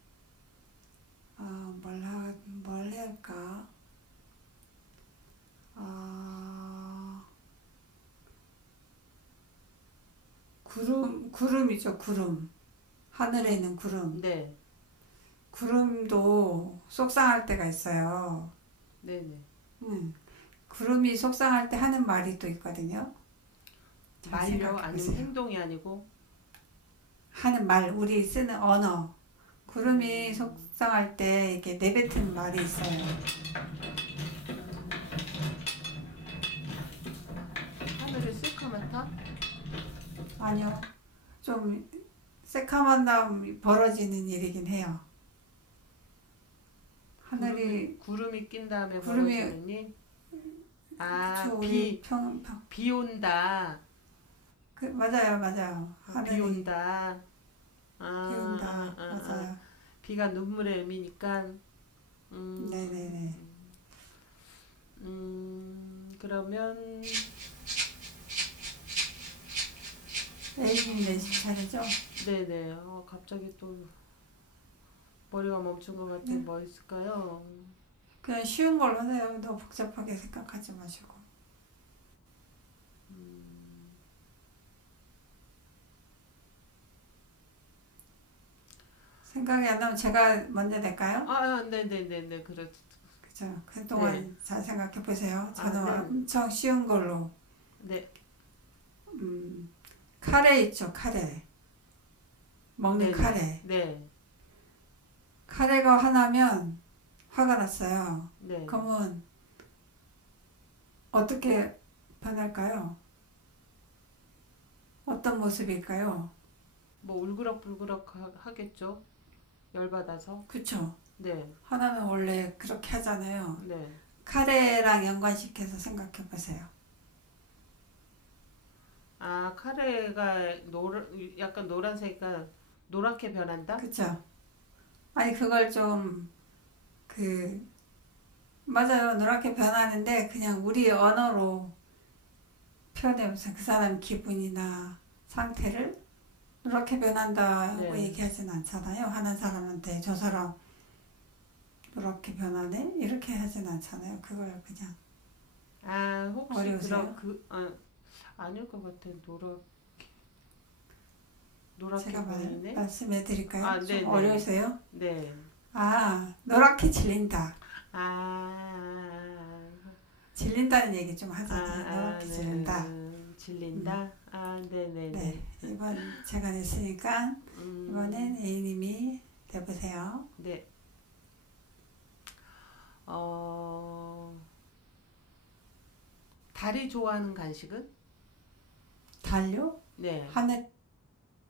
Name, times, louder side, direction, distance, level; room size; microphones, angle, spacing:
voice 1, 1.4-3.6 5.8-7.2 10.7-12.5 13.1-14.2 15.5-18.5 19.8-20.4 20.7-23.1 24.2-25.3 27.3-29.1 29.7-30.5 30.8-33.2 40.4-40.8 41.4-42.0 42.5-45.0 47.2-47.9 49.1-49.5 50.3-50.6 51.4-51.9 52.1-52.6 54.8-56.6 58.3-59.6 62.6-63.3 70.6-71.9 76.2-76.4 78.2-81.0 89.3-91.3 93.4-97.3 99.1-99.7 100.2-101.4 102.8-103.6 105.5-106.8 107.3-108.3 108.7-109.2 111.1-111.7 112.2-112.9 115.1-116.3 120.7-120.9 121.7-123.6 124.3-126.7 134.0-134.1 135.2-136.3 137.1-137.6 138.7-141.7 143.0-144.9 145.3-146.0 146.6-150.5 151.9-154.9 156.5-157.1 162.1-164.7 165.7-167.5 170.4-172.9 173.7-173.9 175.1-175.3 175.6-179.2 179.5-180.3 189.2-189.7 190.4-190.6, right 3 dB, 80° right, 0.6 m, -29 dB
voice 2, 14.1-14.6 19.0-19.4 24.2-26.0 29.8-30.7 34.5-35.1 37.9-39.1 47.4-49.9 51.0-52.0 52.7-53.8 56.1-57.2 58.0-59.8 60.0-61.6 62.3-63.7 64.4-64.6 65.0-67.3 69.4-69.6 70.9-71.6 72.2-73.9 75.3-77.8 83.1-84.0 91.3-92.7 93.9-94.3 95.4-96.1 97.8-98.1 102.9-103.4 103.6-104.1 108.4-108.8 117.0-119.0 119.7-120.4 121.2-121.6 123.6-124.0 129.2-132.5 132.9-133.8 147.7-148.3 155.8-157.7 158.1-159.6 160.0-160.1 161.8-162.8 163.6-164.4 164.9-165.5 167.6-170.0 171.5-176.3 177.6-178.4 180.4-180.6 182.4-184.4 186.5-187.9 190.0-190.4, left 4 dB, 75° left, 0.4 m, -35 dB
Mechanisms, 32.0-40.8, equal, 30° left, 0.6 m, -38 dB
Rattle (instrument), 67.0-72.3, right 3 dB, 35° right, 0.6 m, -36 dB
2.7 x 2.1 x 2.2 m
head